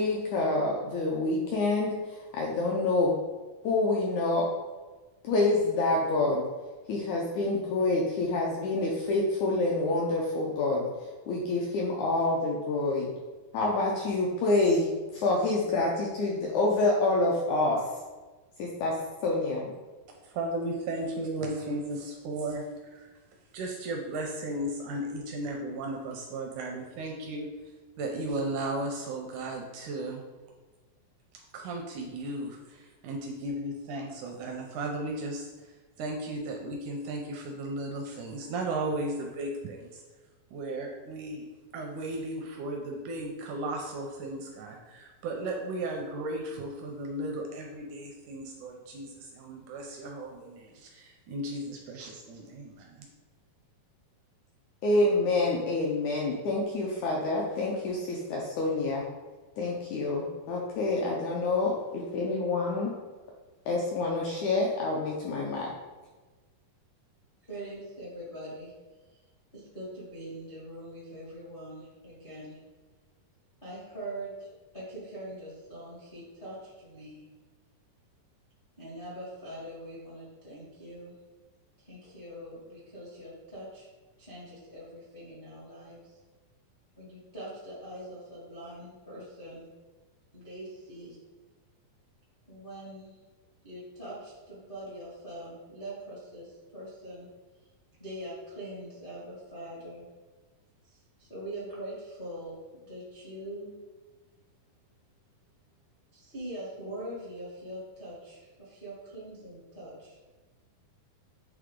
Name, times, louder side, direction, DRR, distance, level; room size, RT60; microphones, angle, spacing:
voice 1, 0.0-3.2 3.6-4.5 5.2-6.5 6.9-13.1 13.5-18.0 18.6-19.7 54.8-59.0 59.6-62.9 63.6-65.7, left 2 dB, 85° left, -2 dB, 1.6 m, -27 dB
voice 2, 20.2-23.1 23.5-27.5 28.0-30.2 31.5-35.7 36.0-40.0 40.5-41.5 41.7-53.1, right 1 dB, 80° right, 1 dB, 1.8 m, -35 dB
voice 3, 67.5-68.7 69.1-69.2 69.5-72.6 73.6-74.5 74.7-77.3 78.8-81.1 81.8-83.9 84.2-86.2 87.0-89.7 90.3-91.2 92.5-93.2 93.6-97.3 98.0-100.1 100.8-103.7 106.1-110.2, right 1 dB, 65° left, -9 dB, 0.5 m, -43 dB
8.6 x 3.3 x 3.7 m, 1.3 s
omnidirectional pair, 4.2 m